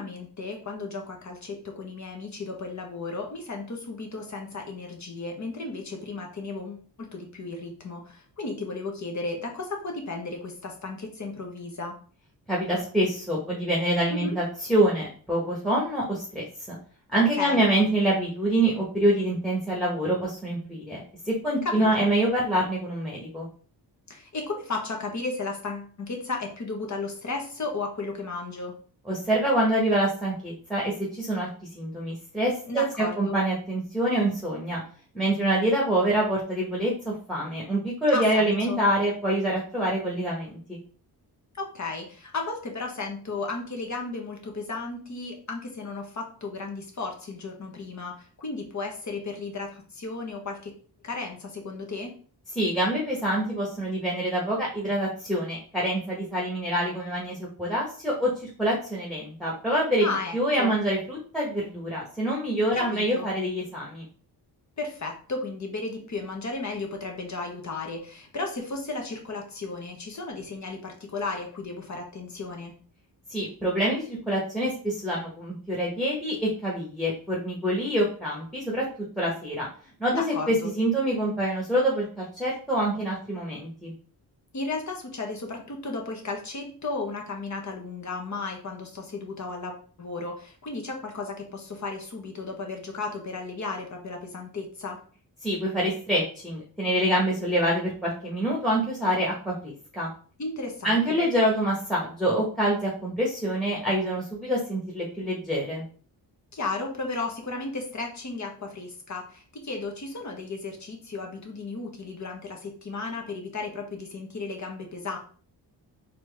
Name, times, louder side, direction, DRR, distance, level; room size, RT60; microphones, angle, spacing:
voice 1, 0.0-12.0 14.1-14.4 17.1-17.7 21.6-22.1 24.1-28.7 32.7-33.4 38.1-38.8 41.5-50.7 51.0-52.1 60.0-60.7 62.7-63.3 64.8-72.7 80.1-80.7 84.5-95.0 100.4-101.2 106.5-115.2, left 3 dB, 45° left, 2 dB, 1.2 m, -34 dB
voice 2, 12.5-14.4 14.7-16.8 17.1-23.5 29.1-31.5 31.7-32.9 33.2-34.8 35.1-40.8 52.5-60.1 60.3-64.0 73.3-78.8 79.2-79.7 80.0-83.9 95.4-100.1 100.8-105.8, right 1 dB, ahead, -3 dB, 1.2 m, -26 dB
4.3 x 2.8 x 3.4 m, 0.43 s
cardioid pair, 85°, 41 cm